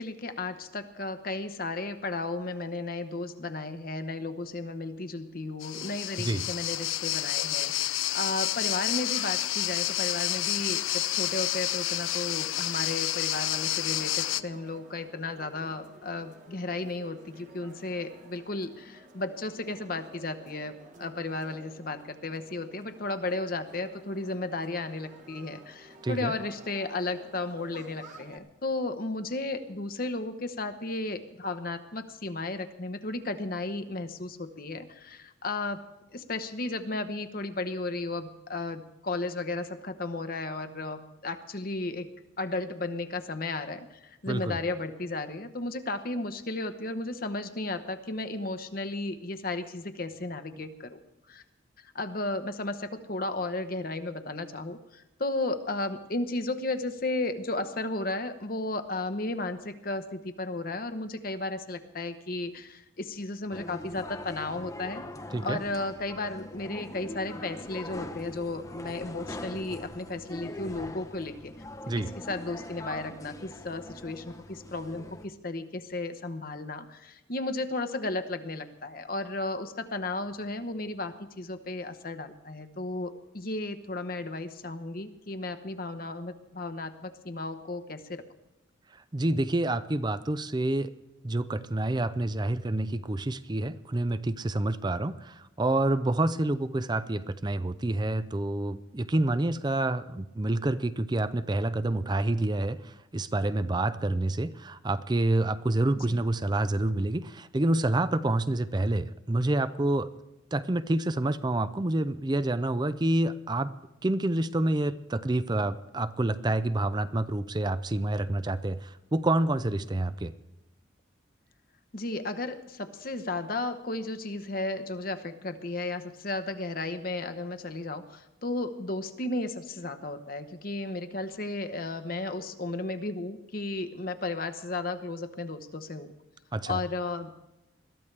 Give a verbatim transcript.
देखिए, आज तक अ, कई सारे पड़ाव में मैंने नए दोस्त बनाए हैं, नए लोगों से मैं मिलती-जुलती हूँ, नए तरीके जी, से मैंने रिश्ते बनाए हैं। अ, परिवार में भी बात की जाए तो परिवार में भी जब छोटे होते हैं तो उतना तो हमारे परिवार वालों से रिलेटिव से हम लोगों का इतना ज़्यादा अ, गहराई नहीं होती क्योंकि उनसे बिल्कुल बच्चों से कैसे बात की जाती है अ, परिवार वाले जैसे बात करते हैं वैसी होती है बट थोड़ा बड़े हो जाते हैं तो थोड़ी ज़िम्मेदारियाँ आने लगती है। ठीक थोड़े है। और रिश्ते अलग-सा मोड़ लेने लगते हैं। तो मुझे दूसरे लोगों के साथ ये भावनात्मक सीमाएँ रखने में थोड़ी कठिनाई महसूस होती है। अ, स्पेशली जब मैं अभी थोड़ी बड़ी हो रही हूँ, अब अ, कॉलेज वगैरह सब खत्म हो रहा है और एक्चुअली एक अडल्ट बनने का समय आ रहा है, बिल्कुल। ज़िम्मेदारियाँ बढ़ती जा रही हैं, तो मुझे काफ़ी मुश्किलें होती हैं और मुझे समझ नहीं आता कि मैं इमोशनली ये सारी चीज़ें कैसे नेविगेट करूँ। अब अ, मैं समस्या को थोड़ा और गहराई में बताना चाहूँ, तो अ, इन चीज़ों की वज़ह से जो असर हो रहा है, वो अ, मेरी मानसिक अ, स्थिति पर हो रहा है और मुझे कई बार ऐसा लगता है कि इस चीज़ों से मुझे काफ़ी ज़्यादा तनाव होता है ठीक है। और अ, कई बार मेरे कई सारे फ़ैसले जो होते हैं, जो मैं इमोशनली अपने फ़ैसले लेती हूँ लोगों को लेके, जी, किसके साथ दोस्ती निभाए रखना, किस सिचुएशन को, किस प्रॉब्लम को किस तरीके से सँभालना, ये मुझे थोड़ा-सा गलत लगने लगता है और अ, उसका तनाव जो है वो मेरी बाकी चीज़ों पे असर डालता है। तो ये थोड़ा मैं एडवाइस चाहूँगी कि मैं अपनी भावनाओं में भावनात्मक सीमाओं को कैसे रखूँ? जी, देखिए आपकी बातों से जो कठिनाई आपने ज़ाहिर करने की कोशिश की है, उन्हें मैं ठीक से समझ पा रहा हूँ और बहुत से लोगों के साथ ये कठिनाई होती है, तो यकीन मानिए इसका मिलकर के क्योंकि आपने पहला कदम उठा ही लिया है, इस बारे में बात करने से, आपके आपको ज़रूर कुछ ना जी। कुछ सलाह ज़रूर मिलेगी। लेकिन उस सलाह पर पहुँचने से पहले मुझे आपको ताकि मैं ठीक से समझ पाऊँ आपको, मुझे यह जानना होगा कि आप किन-किन रिश्तों में ये तकलीफ़ अ, आपको लगता है कि भावनात्मक रूप से आप सीमाएँ रखना चाहते हैं? वो कौन-कौन से रिश्ते हैं आपके? जी, अगर सबसे ज़्यादा कोई जो चीज़ है, जो मुझे अफ़ेक्ट करती है या सबसे ज़्यादा गहराई में अगर मैं चली जाऊँ, तो दोस्ती में ये सबसे ज़्यादा होता है क्योंकि मेरे ख़्याल से अ, मैं उस उम्र में भी हूँ कि मैं परिवार से ज़्यादा क्लोज़ अपने दोस्तों से हूँ अच्छा, और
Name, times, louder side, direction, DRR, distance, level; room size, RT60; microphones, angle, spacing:
voice 1, 0.0-35.8 36.1-42.1 42.4-51.0 51.3-51.4 51.9-65.0 65.4-71.5 72.3-88.2 106.0-106.2 121.9-136.1 136.6-137.4, left 2 dB, 50° left, 8 dB, 0.9 m, -34 dB
sound 1, 5.6-14.4, left 14 dB, 85° left, 0.5 m, -29 dB
sound 2, 13.8-28.4, right 1 dB, 40° right, 1.2 m, -52 dB
voice 2, 44.3-44.6 65.3-65.6 71.9-72.1 89.1-90.9 91.2-110.1 110.5-113.7 114.0-120.3 136.5-136.8, right 2 dB, 20° right, 14 dB, 0.5 m, -28 dB
sound 3, 63.5-75.3, left 1 dB, 15° left, 0.7 m, -42 dB
21.5 x 14.0 x 3.3 m, 0.97 s
head